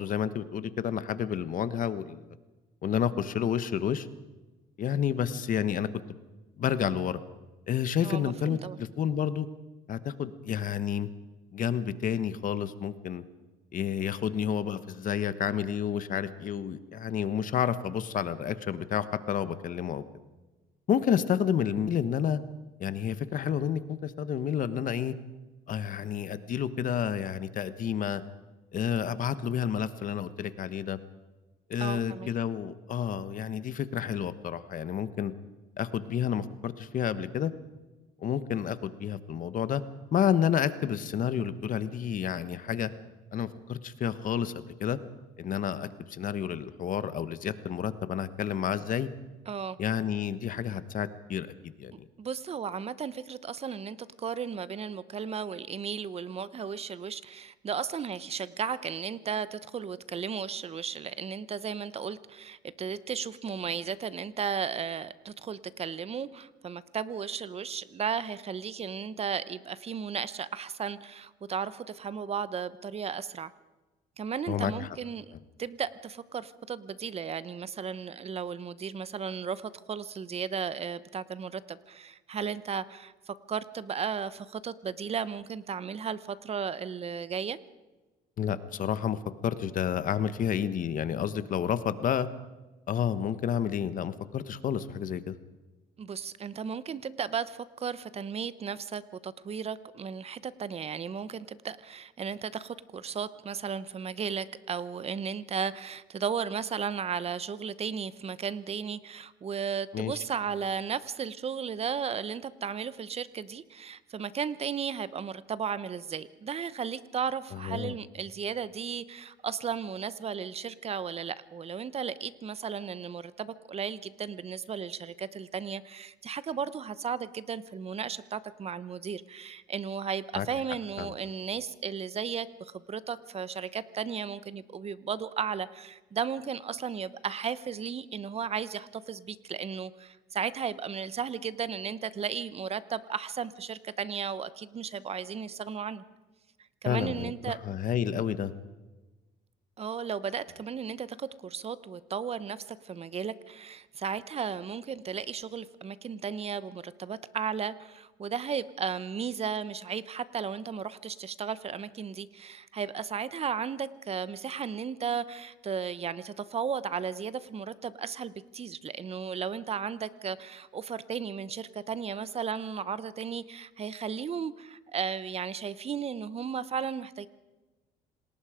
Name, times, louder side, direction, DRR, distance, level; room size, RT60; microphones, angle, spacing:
voice 1, 0.0-2.3 2.8-4.1 4.8-5.9 6.6-7.2 7.7-9.5 9.9-11.1 11.5-13.2 13.7-20.0 20.9-22.4 22.8-25.1 25.7-28.2 28.7-31.0 31.7-35.3 35.8-37.5 38.2-39.8 40.1-42.9 43.3-45.0 45.4-49.1 49.8-51.9 74.5-75.0 88.4-92.3 92.9-95.4 109.9-110.2 117.5-117.9 130.3-130.5 131.0-131.1 146.8-148.5, left 9 dB, 50° left, 13 dB, 1.3 m, -30 dB
voice 2, 8.0-8.8 31.8-32.3 49.5-49.8 52.2-73.5 74.2-75.3 75.6-87.6 96.0-146.0 146.8-147.6 149.8-177.3, right 7 dB, 35° right, 16 dB, 0.9 m, -35 dB
27.5 x 19.5 x 5.1 m, 1.1 s
cardioid pair, 110°, 17 cm